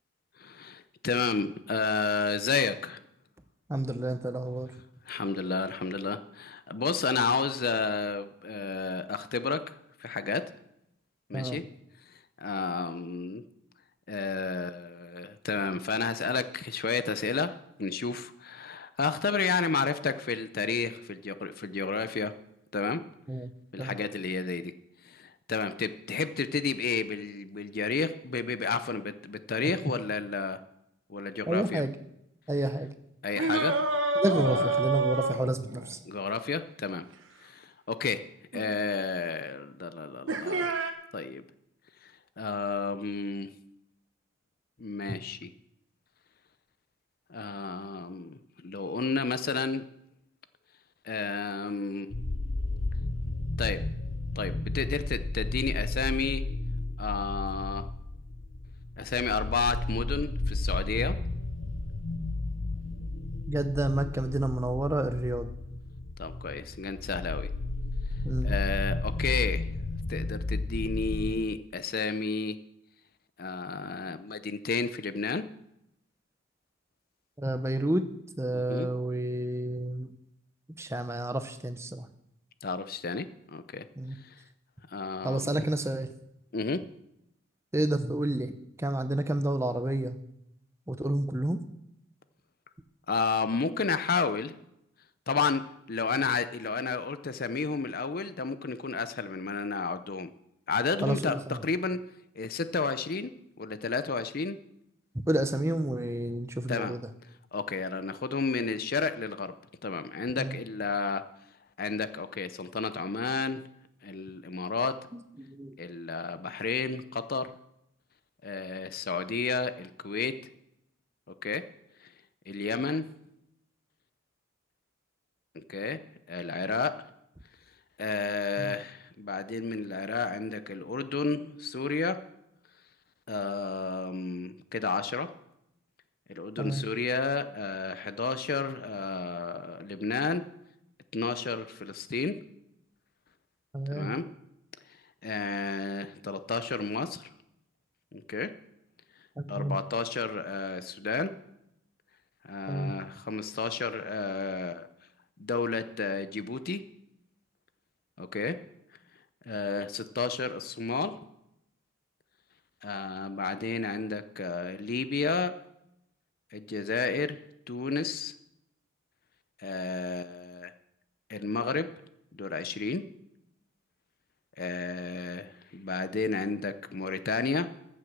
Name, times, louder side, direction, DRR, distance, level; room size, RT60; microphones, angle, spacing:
voice 1, 0.4-3.0 5.1-9.7 10.0-10.5 11.3-11.6 12.4-13.4 14.1-22.3 22.7-23.0 23.7-24.7 25.0-30.6 31.1-31.8 33.2-33.8 34.5-34.7 36.0-37.0 37.4-38.2 38.5-40.7 41.1-41.4 42.0-42.1 42.4-43.5 44.8-45.5 47.3-49.8 51.0-52.1 53.6-53.8 54.4-56.4 57.0-57.9 59.0-61.2 66.2-67.5 68.4-69.7 70.1-72.6 73.4-75.4 78.5-78.9 82.6-83.3 83.5-83.8 84.9-85.6 86.5-86.8 93.1-94.5 95.3-100.3 100.7-102.0 102.4-103.3 103.6-104.6 106.7-106.9 107.5-109.5 109.8-111.2 111.8-113.6 114.0-115.1 115.8-117.5 118.4-120.4 121.4-121.6 122.5-123.1 125.5-126.0 126.3-127.0 128.0-132.2 133.3-135.3 136.3-140.4 141.1-142.3 143.9-144.2 145.2-147.3 148.1-148.5 149.5-151.3 152.4-154.9 155.4-156.8 158.2-158.6 159.5-161.2 162.8-165.5 166.5-167.4 167.7-168.3 169.6-170.7 171.3-171.9 172.3-173.0 174.6-177.7, left 4 dB, 50° left, 13 dB, 0.6 m, -31 dB
voice 2, 3.7-4.7 11.3-11.6 23.3-23.5 23.8-24.0 29.6-29.7 31.5-31.9 32.5-32.9 34.2-36.0 63.5-65.5 68.2-68.6 77.4-78.0 78.4-80.1 80.8-82.1 84.0-84.2 85.2-86.1 87.7-90.2 90.9-91.6 101.0-101.6 105.3-107.1 110.4-110.6 115.1-115.8 128.6-128.8 136.6-136.8 143.7-144.1 149.4-149.8 152.7-152.9, right 1 dB, 15° right, 10 dB, 0.7 m, -30 dB
sound 1, 33.4-35.9 38.5-38.6 40.3-40.9, right 3 dB, 85° right, 1.3 m, -28 dB
sound 2, 52.1-71.3, left 2 dB, 70° left, 0.9 m, -33 dB
14.5 x 7.7 x 6.5 m, 0.80 s
head